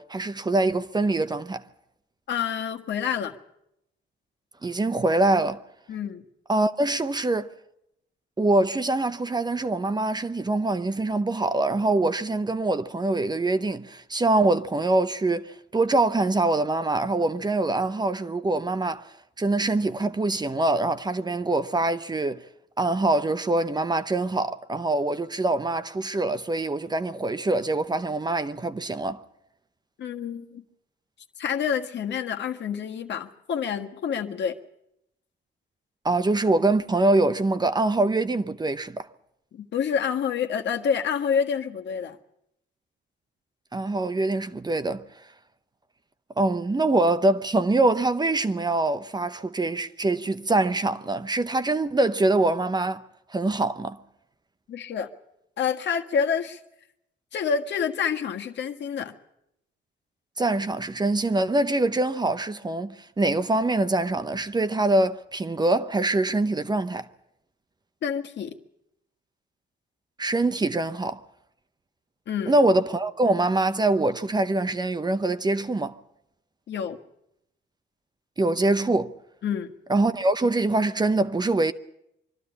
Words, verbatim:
还是处在一个分离的状态？啊，回来了。已经回来了。嗯。啊，那是不是我去乡下出差，但是我妈妈的身体状况已经非常不好了，然后我事先跟我的朋友有一个约定，希望我的朋友去多照看一下我的妈妈，然后我们之间有个暗号是，如果我妈妈真的身体快不行了，然后他这边给我发一句暗号，就是说你妈妈真好，然后我就知道我妈妈出事了，所以我就赶紧回去了，结果发现我妈妈已经快不行了。嗯，猜对了前面的二分之一吧，后面后面不对。啊，就是我跟朋友有这么个暗号约定，不对是吧？不是暗号约呃呃对，暗号约定是不对的。暗号约定是不对的。嗯，那我的朋友他为什么要发出这这句赞赏呢？是他真的觉得我妈妈很好吗？不是，呃，他觉得是这个这个赞赏是真心的。赞赏是真心的，那这个真好是从哪个方面的赞赏呢？是对他的品格还是身体的状态？身体。身体真好。嗯。那我的朋友跟我妈妈在我出差这段时间有任何的接触吗？有。有接触。嗯。然后你又说这句话是真的，不是唯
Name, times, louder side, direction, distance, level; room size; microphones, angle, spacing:
voice 1, 0.0-1.6 4.6-5.6 6.5-7.5 8.4-22.4 22.8-29.2 36.0-39.1 43.7-45.0 46.4-53.0 53.3-54.0 60.4-67.1 70.2-71.2 72.5-76.0 78.4-79.1 79.9-81.7, right 2 dB, 20° right, 0.8 m, -24 dB
voice 2, 2.3-3.3 5.9-6.2 30.0-30.6 31.4-34.5 39.5-42.2 54.7-55.1 55.6-56.6 57.3-59.1 68.0-68.5 72.3-72.5 76.7-77.0 79.4-79.7, left 7 dB, 65° left, 1.6 m, -28 dB
24.5 x 12.0 x 9.7 m
cardioid pair, 90°, 20 cm